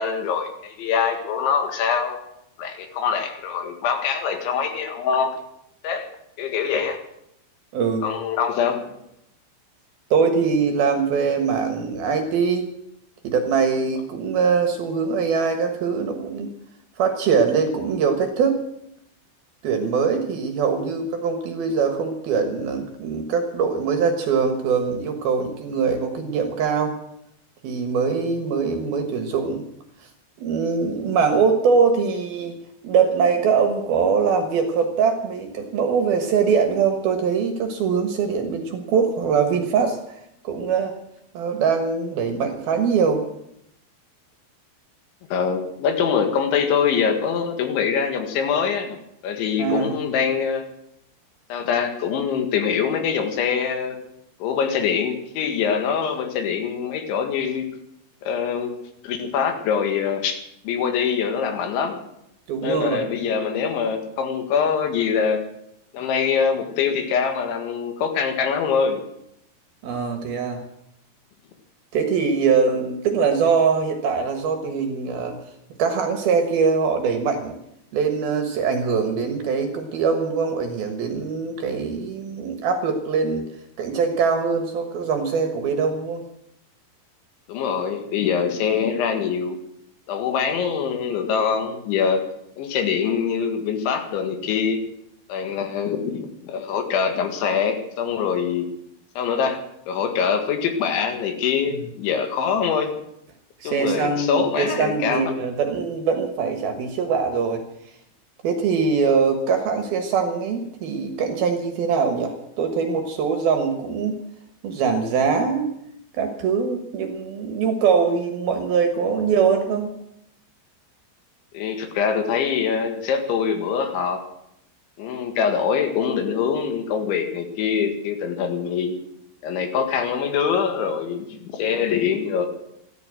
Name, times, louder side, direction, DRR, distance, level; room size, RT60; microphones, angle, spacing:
voice 1, 0.0-2.2 2.6-5.3 5.8-6.1 6.4-7.0 8.0-8.9 45.3-49.0 49.2-50.7 51.5-54.0 54.4-57.7 58.2-58.8 59.0-60.4 60.6-62.0 62.6-65.4 65.9-69.0 87.5-89.6 90.1-92.2 92.6-94.8 95.3-98.7 99.2-99.6 99.9-103.0 103.6-105.3 121.5-124.2 125.0-129.0 129.4-132.5, left 6 dB, 70° left, 6 dB, 4.1 m, -24 dB
voice 2, 7.7-8.0 10.1-12.7 13.2-16.5 17.0-18.6 19.6-27.0 27.6-29.6 30.4-32.6 32.8-40.2 40.4-40.9 41.3-43.3 49.6-49.9 62.5-63.1 69.8-70.6 71.9-75.4 75.8-77.5 77.9-83.4 83.8-86.2 101.7-101.8 103.6-107.6 108.4-114.1 114.6-115.7 116.2-119.9, right 5 dB, 65° right, 5 dB, 2.8 m, -22 dB
14.0 x 13.0 x 7.7 m, 0.77 s
omnidirectional pair, 5.7 m